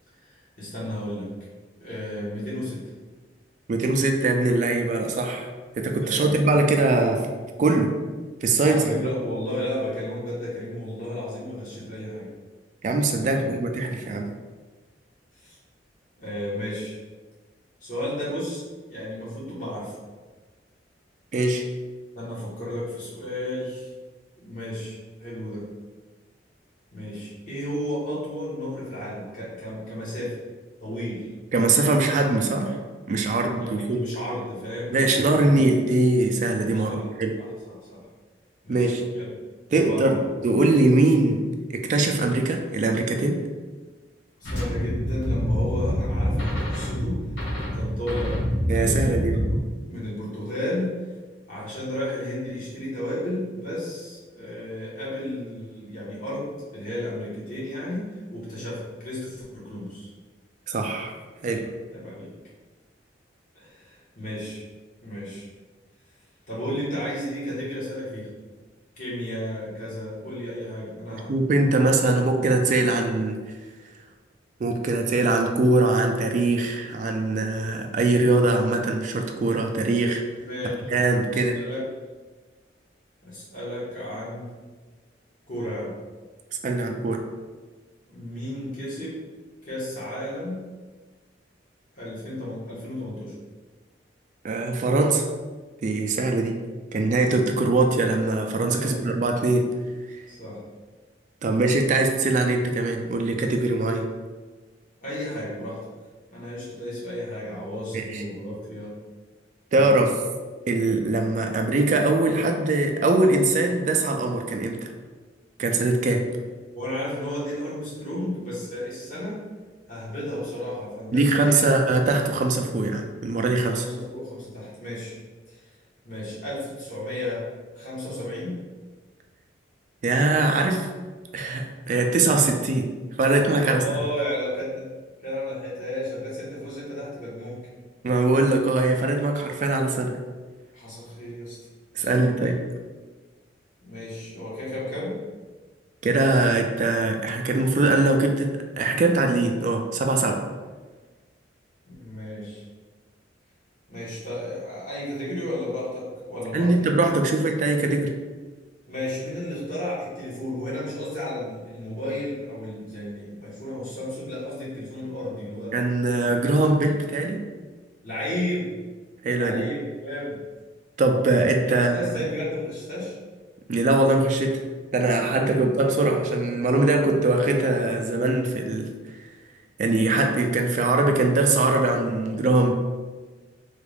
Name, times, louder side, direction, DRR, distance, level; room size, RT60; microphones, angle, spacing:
voice 1, 0.2-1.3 1.8-2.8 6.0-6.4 8.6-12.3 13.2-13.5 15.4-15.6 16.2-17.0 17.8-18.6 18.9-19.9 22.1-23.9 24.4-25.6 26.9-30.4 30.8-31.3 33.6-35.6 36.7-37.1 37.4-38.0 38.6-38.9 39.1-39.2 39.7-40.2 44.4-47.2 47.7-48.4 48.7-49.6 49.9-50.9 51.5-60.1 61.9-62.3 63.5-64.6 65.0-65.5 66.5-68.3 68.9-71.3 72.0-72.1 80.5-80.9 81.2-81.9 83.2-84.5 85.5-86.0 88.1-89.2 89.6-90.6 91.9-93.3 98.7-98.9 100.3-100.6 105.0-105.8 106.3-108.9 109.7-110.0 116.7-119.4 119.9-121.7 123.7-125.2 125.5-125.6 126.0-127.5 127.7-128.6 133.6-134.9 135.2-137.6 140.7-141.6 142.0-142.4 143.8-145.2 151.9-152.6 153.9-156.9 158.9-165.7 166.2-166.6 168.0-168.8 169.3-170.4 171.6-173.2 175.4-175.7, left 1 dB, 45° left, -8 dB, 1.3 m, -33 dB
voice 2, 3.7-5.5 5.8-7.3 7.6-8.0 8.4-8.9 12.8-14.3 21.3-21.7 31.5-32.8 33.1-34.0 34.9-37.4 38.7-39.1 39.7-41.4 41.7-43.4 48.7-49.5 60.7-61.1 61.4-61.7 71.1-73.4 74.6-80.2 80.9-81.6 86.6-87.3 94.4-95.3 95.8-96.6 96.9-99.7 100.1-100.2 101.4-104.1 107.9-108.2 109.7-110.1 110.7-114.9 115.6-116.3 121.1-123.9 130.0-130.9 131.3-132.9 133.2-133.8 138.0-140.2 142.0-142.6 146.0-150.4 156.5-158.1 165.7-167.4 169.2-169.6 171.0-172.1 173.7-174.6 174.9-178.9 179.8-182.7, right 2 dB, 40° right, 4 dB, 0.3 m, -22 dB
sound 1, 44.4-49.6, equal, 70° left, 1.0 m, -26 dB
3.4 x 2.4 x 3.3 m, 1.3 s
head